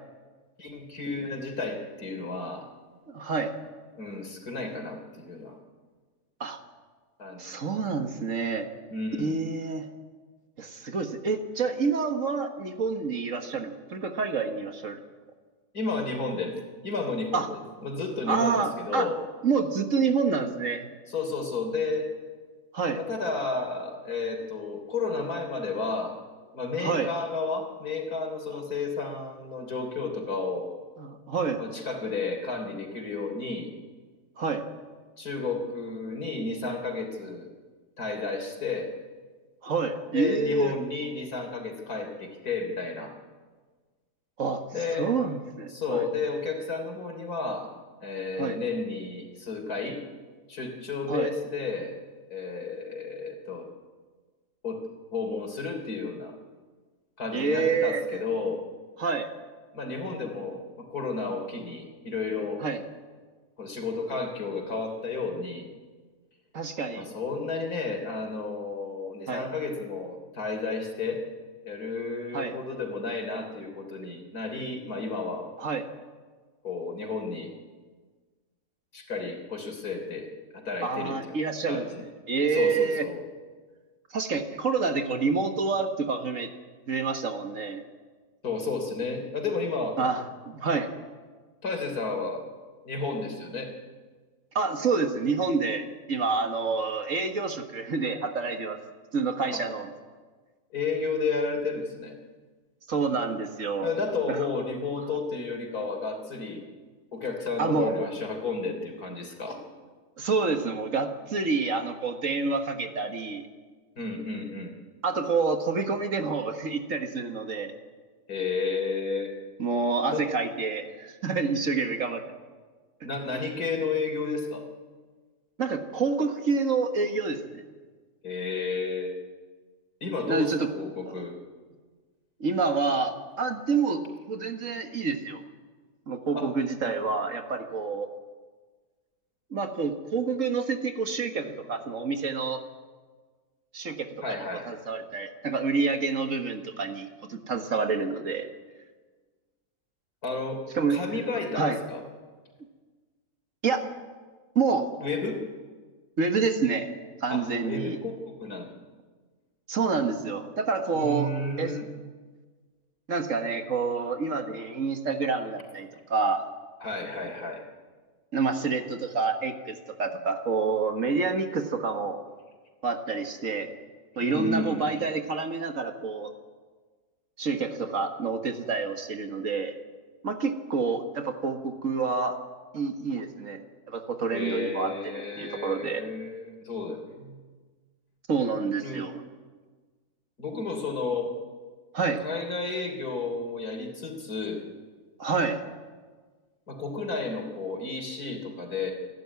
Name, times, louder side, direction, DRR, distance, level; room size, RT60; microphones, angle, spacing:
voice 1, 0.6-2.7 3.9-5.6 7.2-7.4 8.9-9.4 15.7-19.2 21.1-22.1 23.0-26.2 26.5-30.7 31.6-33.7 35.2-37.5 38.0-38.9 40.1-43.1 44.7-45.1 45.7-47.7 48.0-50.0 50.5-51.9 52.3-53.7 54.6-54.9 55.1-56.3 57.2-58.6 59.7-62.6 63.6-65.7 66.9-71.2 71.6-75.5 76.6-77.5 78.9-81.4 81.7-82.0 82.5-83.2 88.4-90.0 91.6-92.5 92.8-93.7 99.5-99.6 100.7-102.2 103.8-106.6 107.1-109.6 114.0-114.7 118.3-119.3 120.1-120.3 123.0-124.6 128.2-129.2 130.0-131.4 136.3-136.5 144.2-144.7 150.2-150.6 150.9-152.0 155.0-155.4 157.3-158.7 160.9-161.9 166.8-167.6 174.2-174.9 184.3-187.4 188.8-189.1 190.4-191.3 192.2-194.6 196.7-198.9, left 4 dB, 75° left, 4 dB, 3.8 m, -32 dB
voice 2, 3.1-3.5 6.4-6.6 7.4-8.7 9.2-9.9 10.6-15.0 17.3-17.5 18.3-19.1 19.4-20.9 22.7-23.0 26.8-27.1 31.0-31.6 34.4-34.7 39.6-40.7 44.4-44.6 45.0-46.1 48.4-48.6 51.1-51.3 57.3-58.0 59.0-59.3 62.6-62.8 66.5-67.1 69.3-69.4 72.3-72.5 75.6-75.9 80.8-81.9 82.3-83.1 84.1-86.5 86.9-87.8 90.0-90.9 94.6-98.8 99.1-99.9 102.9-103.9 104.3-104.4 107.6-108.0 110.2-113.4 115.0-117.7 119.6-122.2 125.6-127.6 130.3-130.7 132.4-134.0 134.3-135.4 136.1-138.1 139.5-142.6 143.7-148.5 150.7-151.0 151.6-151.8 153.6-153.8 154.6-154.9 156.2-156.9 157.2-158.0 159.7-161.3 161.6-161.7 163.1-166.5 168.3-172.2 172.8-173.7 174.2-176.3 177.4-179.7 180.2-182.4 182.7-183.6 183.9-186.1 188.3-189.2 191.9-192.2 195.2-195.6, right 4 dB, 60° right, 6 dB, 1.9 m, -28 dB
28.5 x 11.5 x 9.6 m, 1.4 s
omnidirectional pair, 1.6 m